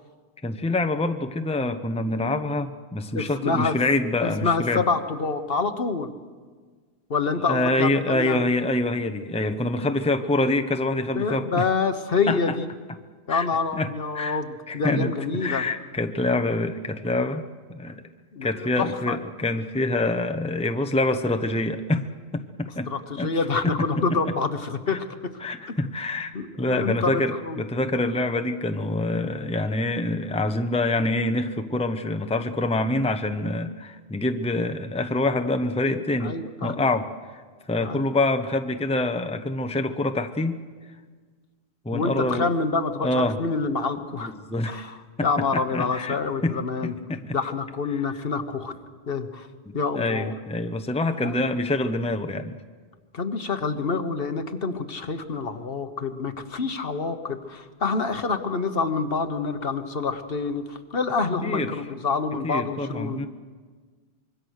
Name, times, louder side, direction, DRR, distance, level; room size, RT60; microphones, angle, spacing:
voice 1, 0.4-4.8 7.5-11.7 12.3-12.6 13.3-13.5 13.8-13.9 14.1-14.4 14.7-17.4 17.7-18.0 18.4-22.1 22.3-22.9 23.2-23.3 23.6-24.0 24.9-25.0 25.4-26.3 26.6-36.4 36.6-37.1 37.3-37.4 37.7-40.6 41.8-42.5 43.0-43.4 44.2-44.8 45.2-46.2 46.4-46.5 46.8-47.3 50.0-52.6 61.4-61.7 62.4-63.3, left 2 dB, 5° left, 8 dB, 0.8 m, -26 dB
voice 2, 3.1-3.8 4.2-6.1 7.1-8.4 11.1-12.7 13.3-15.7 18.3-19.2 22.9-25.3 26.3-27.6 36.2-36.8 37.8-38.1 41.9-44.3 44.7-46.9 47.3-48.8 49.1-49.5 49.7-50.3 51.2-51.3 53.1-63.3, left 4 dB, 60° left, 8 dB, 1.4 m, -27 dB
25.0 x 23.0 x 6.5 m, 1.5 s
omnidirectional pair, 1.1 m